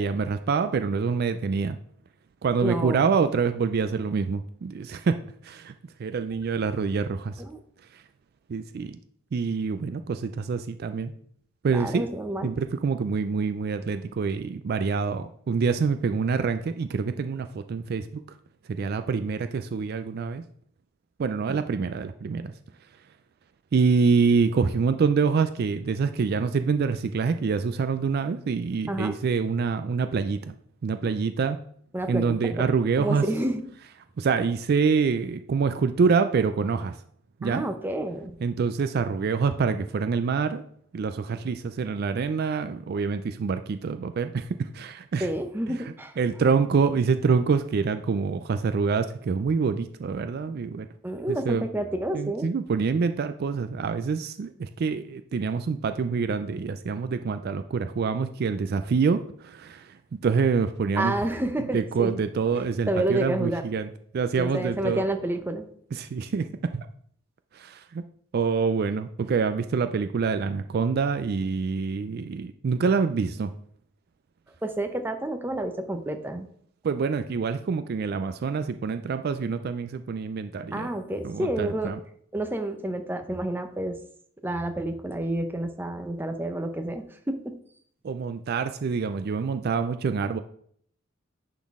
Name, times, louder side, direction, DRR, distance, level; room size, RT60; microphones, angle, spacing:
voice 1, 0.0-1.8 2.4-5.2 5.4-5.7 6.0-7.3 8.5-9.0 9.3-11.1 11.6-12.0 12.4-18.1 18.7-20.4 21.2-22.5 23.7-30.5 30.8-31.6 32.1-33.2 34.2-36.9 37.4-37.6 38.4-40.6 40.9-45.3 46.2-50.9 51.3-51.6 52.1-59.9 60.2-61.1 61.7-65.0 65.9-66.5 66.7-66.9 67.5-68.0 68.3-73.5 76.8-80.9 81.2-82.0 88.0-90.4, right 5 dB, 50° right, 10 dB, 0.3 m, -26 dB
voice 2, 2.6-3.0 7.4-7.6 11.7-12.5 21.5-21.6 28.9-29.2 31.9-32.4 33.0-33.7 37.4-38.4 45.2-46.2 51.0-52.5 61.0-62.2 62.5-63.6 64.4-65.7 74.6-76.5 80.7-82.0 82.3-84.0 84.4-87.5, right 1 dB, 10° right, 7 dB, 0.6 m, -29 dB
10.0 x 3.9 x 3.6 m, 0.63 s
head